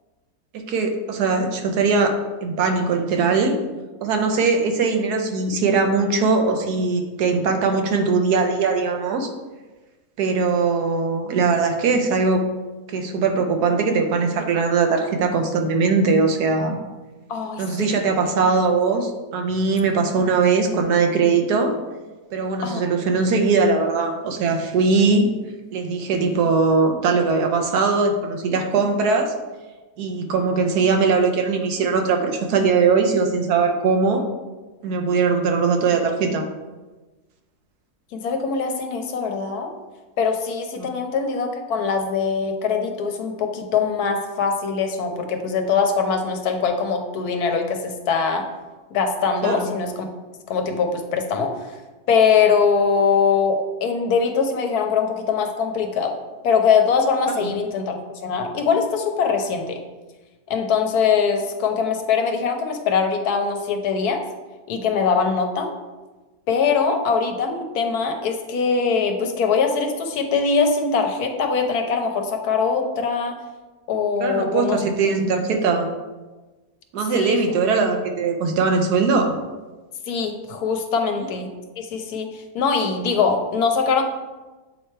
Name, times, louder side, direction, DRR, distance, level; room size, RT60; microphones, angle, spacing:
voice 1, 0.5-2.1 2.4-3.5 4.0-9.3 10.2-12.4 12.9-16.8 17.6-21.7 22.3-25.3 25.7-29.3 30.0-34.2 34.8-36.5 40.8-40.9 49.4-49.7 57.4-57.5 74.2-75.9 76.9-79.4 81.2-81.3, right 4 dB, 90° right, 5 dB, 1.3 m, -20 dB
voice 2, 17.3-18.0 22.6-22.8 38.1-39.7 40.2-48.5 48.9-50.1 50.5-51.8 52.1-56.2 56.4-59.8 60.5-64.2 64.7-65.7 66.5-73.4 73.9-74.8 77.1-77.4 80.1-81.5 81.8-84.0, left 5 dB, 80° left, 4 dB, 1.3 m, -22 dB
7.7 x 4.4 x 3.2 m, 1.2 s
omnidirectional pair, 1.6 m